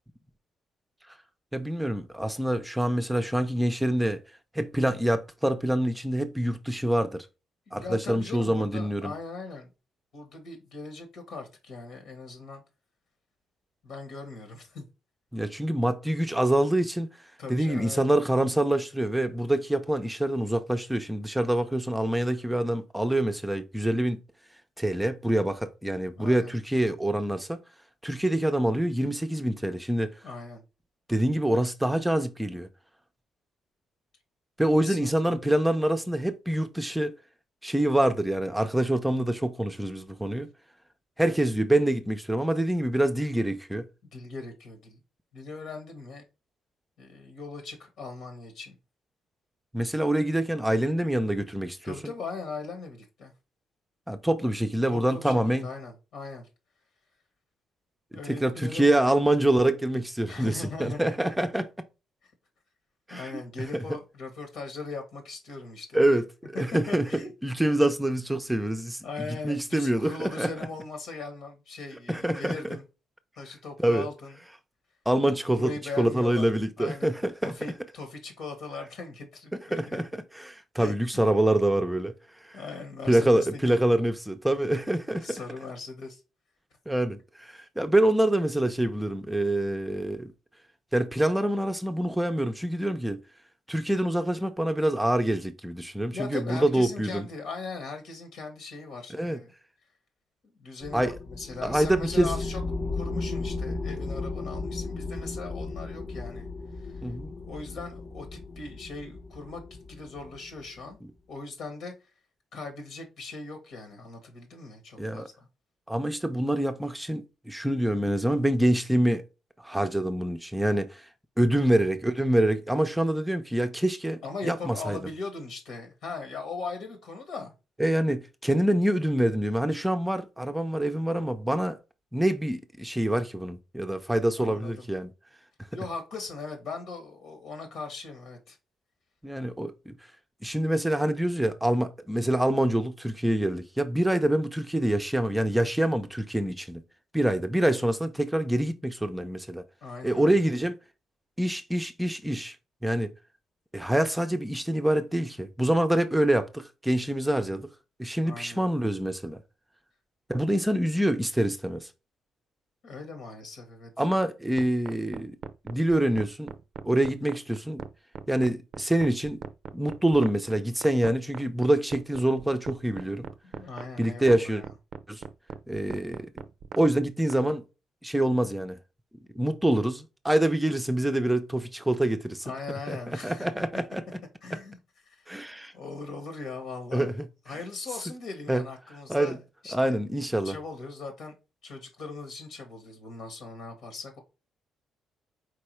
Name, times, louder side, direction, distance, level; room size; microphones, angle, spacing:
voice 1, 1.5-4.2 4.5-7.3 7.7-9.1 15.3-17.1 17.5-24.2 24.8-27.6 28.0-30.2 31.1-32.7 34.6-37.2 37.6-40.5 41.2-43.9 49.7-51.9 54.1-55.7 58.3-61.7 63.1-63.4 63.7-64.0 65.9-67.1 67.4-70.5 72.1-72.5 73.8-74.1 75.1-75.7 76.0-77.5 79.7-82.1 82.4-82.6 83.1-85.4 86.9-90.3 90.9-93.2 93.7-97.2 99.1-99.4 100.9-101.1 101.6-102.4 107.0-107.3 115.0-115.3 115.9-119.2 119.6-121.0 121.4-125.0 127.8-131.8 132.1-135.1 139.2-139.9 140.4-146.8 147.1-149.6 150.0-150.8 151.4-152.5 152.8-153.1 153.7-157.7 158.0-159.4 160.3-161.9 164.0-165.4 165.6-166.5 166.8-167.8 168.3-169.4 169.7-173.3 174.0-174.6 175.1-175.2 175.7-176.3 176.8-177.6 178.0-178.8 179.3-182.5 182.9-184.0 185.3-185.7 186.9-187.3 188.5-188.6 189.1-189.4 189.7-190.6, right 1 dB, 5° right, 0.6 m, -26 dB
voice 2, 7.7-9.7 10.1-12.6 13.8-14.8 17.4-18.0 26.2-26.5 30.2-30.6 34.8-35.5 44.1-45.0 45.3-46.2 47.0-48.8 51.8-53.3 54.9-56.5 58.1-59.0 60.3-61.0 63.1-66.1 66.5-67.3 69.0-72.8 73.4-74.3 75.5-76.5 76.8-77.1 77.4-80.0 80.8-80.9 82.5-83.8 85.2-86.2 96.1-99.5 100.6-102.6 102.9-106.5 106.8-107.0 107.5-109.6 109.9-111.0 111.3-111.9 112.5-115.5 121.5-121.8 124.2-127.5 134.4-134.9 135.7-138.6 149.8-150.4 158.2-158.6 162.8-164.0 173.5-174.7 182.4-183.5 184.4-184.8 185.0-185.3 185.7-187.1 187.4-189.4 189.6-190.0 190.3-191.3 191.6-194.2, left 4 dB, 75° left, 1.5 m, -39 dB
sound 1, 100.8-110.8, left 3 dB, 40° left, 0.8 m, -35 dB
sound 2, 164.6-177.4, right 7 dB, 60° right, 0.4 m, -39 dB
4.7 x 3.4 x 3.1 m
cardioid pair, 90°, 0 cm